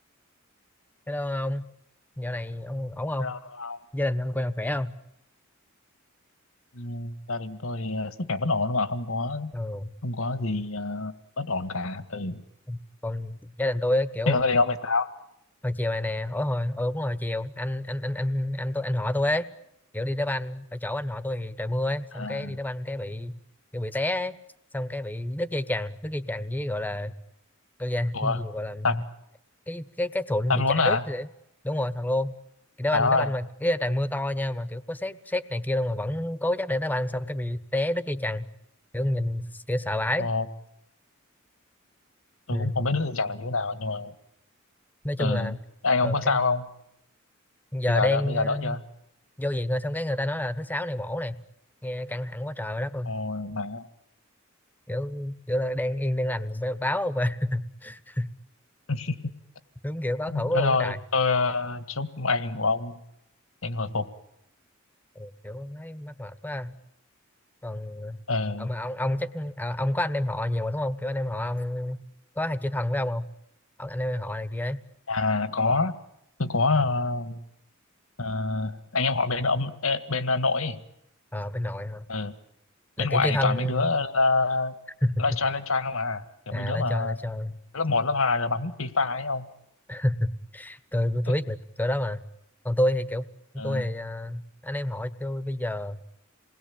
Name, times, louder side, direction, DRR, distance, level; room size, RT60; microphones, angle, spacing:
voice 1, 1.1-1.6 2.2-3.3 3.9-4.9 9.5-9.9 12.7-14.4 15.6-19.5 19.9-23.4 23.7-24.4 24.7-27.1 27.8-29.0 29.7-31.3 31.6-32.3 32.8-38.5 38.9-40.3 42.5-42.8 45.0-45.6 46.0-46.4 47.7-48.8 49.4-51.4 51.8-53.1 54.9-58.3 59.8-61.0 65.1-66.7 67.6-68.2 68.6-72.0 72.4-73.3 73.8-74.8 81.3-82.0 83.0-83.9 85.0-85.2 86.5-87.5 89.9-92.2 92.6-93.2 93.5-96.0, left 1 dB, 10° left, 13 dB, 1.2 m, -29 dB
voice 2, 3.2-3.8 6.7-9.5 10.0-12.4 14.3-15.1 22.2-22.6 28.1-28.4 28.8-29.0 30.5-31.0 32.9-33.3 40.2-40.5 42.5-44.1 45.2-45.6 45.8-46.6 47.9-48.8 53.1-53.9 58.9-59.2 60.3-63.0 63.6-64.1 68.3-68.7 75.1-76.0 76.4-77.4 78.2-80.8 82.1-82.3 83.0-84.7 85.2-87.2 87.7-89.5 93.6-93.9, left 3 dB, 75° left, 12 dB, 1.9 m, -26 dB
28.0 x 21.0 x 8.7 m, 0.79 s
head